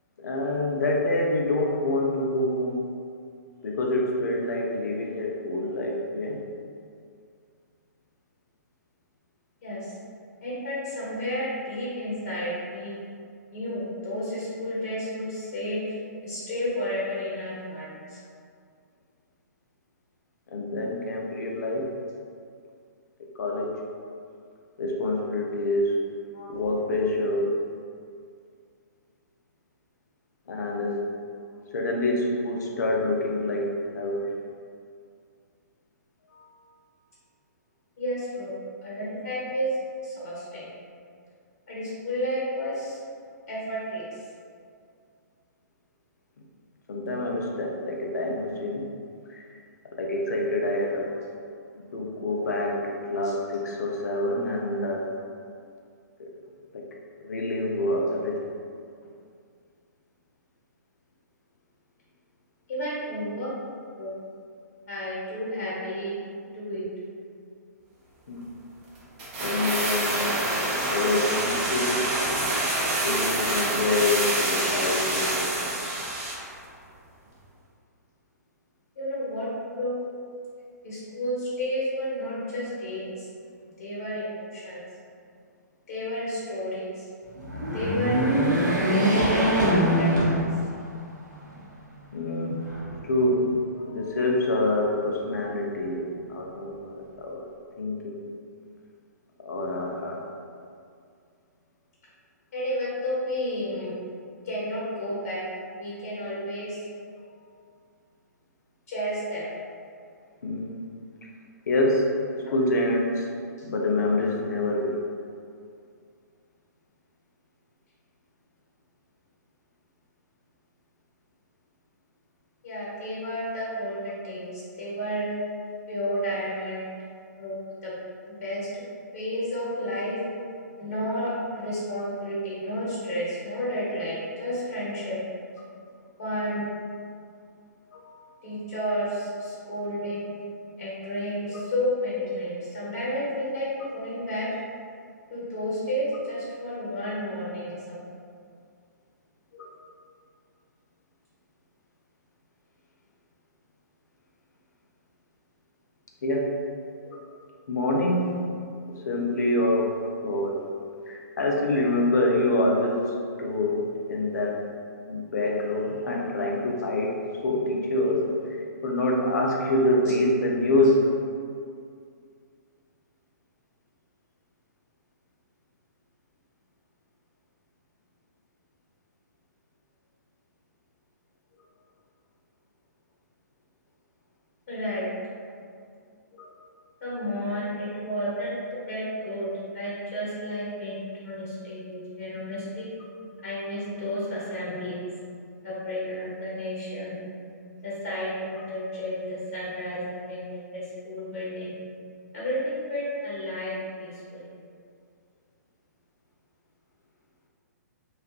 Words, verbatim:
And that day we don't want to go home because it felt like living that old life again. Yes, and but somewhere deep inside, we knew those school days would stay, stay forever in our hearts. And then came real life, like college, responsibilities, work pressure, and uh, suddenly school start looking like heaven. Yes, bro, adult life is exhausting, but school life was effortless. Sometimes I was sta- like a time machine, like excited I uh, to go back to class six or seven and uh, like relive uh, everything. Even homework, bro, I do happily do it. Hmm. Same here, like day one to everything enjoy in silence. You know what, bro? School days were not just days, they were emotions, they were stories, they were they shaped us. Mm, true. They shapes our personality, our movement, our thinking, or our heart. And even though we mm, cannot go back, we can always chase them. Hmm. Yes, school ends, but the memories never will. Yeah, they were the golden days. They were pure diamond, bro. The best phase of life. No responsibility, no stress, no deadline, just friendship, fun, teachers, scolding, and dreams. So many dreams. Sometimes I feel like going back to those days just for one morning somehow. Yeah, morning assembly of God. I still remember you always stood in that back room and trying to hide so teachers could not ask you to read the news. Right. Come on, it wasn't that good. I just like being on stage. And honestly, I miss those assemblies. The prayer, the nation, the sight of the drill, the sunrise coming in the school building. Everything felt alive peacefully.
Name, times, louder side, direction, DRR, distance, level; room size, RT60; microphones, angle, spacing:
voice 1, 0.2-2.8 3.6-6.4 20.5-21.9 23.4-23.7 24.8-25.9 26.5-27.5 30.5-30.9 31.7-33.7 33.9-34.3 36.3-36.5 42.4-42.5 46.9-48.8 49.3-49.4 50.0-51.1 51.8-55.1 56.2-56.3 56.7-56.8 57.2-58.5 68.3-68.4 69.4-70.4 70.9-72.0 73.0-75.8 81.4-81.5 88.3-88.4 92.1-92.7 93.0-93.5 93.8-97.4 97.8-98.3 99.4-100.2 106.7-106.8 110.4-110.8 111.7-113.3 113.6-114.9 125.3-125.5 137.9-138.3 141.5-141.7 143.4-143.5 149.5-149.7 156.2-156.5 157.0-157.2 157.7-158.3 159.1-160.0 160.2-160.6 161.1-164.6 165.1-167.1 167.4-168.2 168.8-171.1 186.4-186.6, left 1 dB, 70° left, -1 dB, 0.5 m, -26 dB
voice 2, 9.6-9.9 10.4-13.0 13.5-16.0 16.2-18.2 26.3-26.5 38.0-39.7 40.0-40.6 41.7-43.0 43.5-44.1 53.2-53.3 62.7-63.5 64.0-64.2 64.9-66.2 66.5-66.8 79.0-79.5 79.7-80.0 80.8-83.3 83.8-84.8 85.9-87.1 87.7-89.5 89.9-90.4 102.5-104.0 104.4-105.4 105.7-106.8 108.9-109.5 122.6-125.3 125.9-126.9 127.4-127.9 128.4-128.8 129.1-130.2 130.8-135.2 136.2-136.7 138.4-140.3 140.8-144.5 145.3-147.9 184.7-185.1 187.0-188.6 188.9-189.5 189.7-192.9 193.4-195.0 195.6-197.2 197.8-200.0 200.3-201.7 202.3-202.6 202.9-204.4, equal, 55° left, -7 dB, 1.0 m, -31 dB
sound 1, 69.2-76.5 76.7-76.8, right 1 dB, 35° right, 0.7 m, -27 dB
sound 2, 87.4-91.0 91.5-91.6 92.6-93.4, equal, 85° right, 0.6 m, -23 dB
2.5 x 2.3 x 2.4 m, 2.3 s
hypercardioid pair, 125°, 10 cm